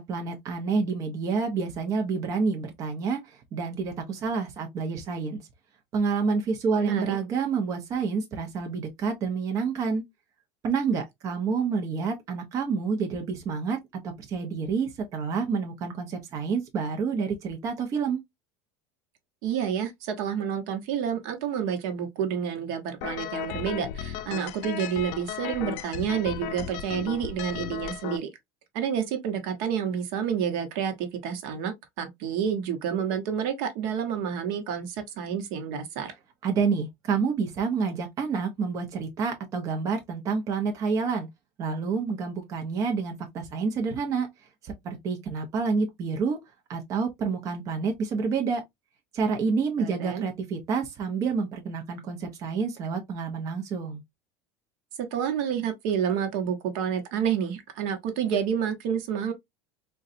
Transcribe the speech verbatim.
Planet aneh di media biasanya lebih berani bertanya dan tidak takut salah saat belajar sains. Pengalaman visual yang Menarik. beragam membuat sains terasa lebih dekat dan menyenangkan. Pernah nggak kamu melihat anak kamu jadi lebih semangat atau percaya diri setelah menemukan konsep sains baru dari cerita atau film? Iya ya, setelah menonton film atau membaca buku dengan gambar planet yang berbeda, anakku tuh jadi lebih sering bertanya dan juga percaya diri dengan idenya sendiri. Ada nggak sih pendekatan yang bisa menjaga kreativitas anak, tapi juga membantu mereka dalam memahami konsep sains yang dasar? Ada nih, kamu bisa mengajak anak membuat cerita atau gambar tentang planet hayalan, lalu menggabungkannya dengan fakta sains sederhana, seperti kenapa langit biru atau permukaan planet bisa berbeda. Cara ini menjaga Keren. kreativitas sambil memperkenalkan konsep sains lewat pengalaman langsung. Setelah melihat film atau buku planet aneh nih, anakku tuh jadi makin semangat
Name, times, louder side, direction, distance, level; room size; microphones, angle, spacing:
voice 1, 0.0-5.4 5.9-10.0 10.6-18.2 36.4-41.3 41.6-44.3 44.6-46.4 46.7-48.6 49.1-54.0, right 5 dB, 35° right, 0.7 m, -28 dB
voice 2, 6.8-7.2 19.4-28.3 28.7-36.1 49.8-50.2 55.1-59.3, right 8 dB, 65° right, 0.9 m, -29 dB
sound 1, 23.0-28.2, left 10 dB, 65° left, 0.4 m, -35 dB
3.8 x 2.3 x 2.5 m
cardioid pair, 155°, 10 cm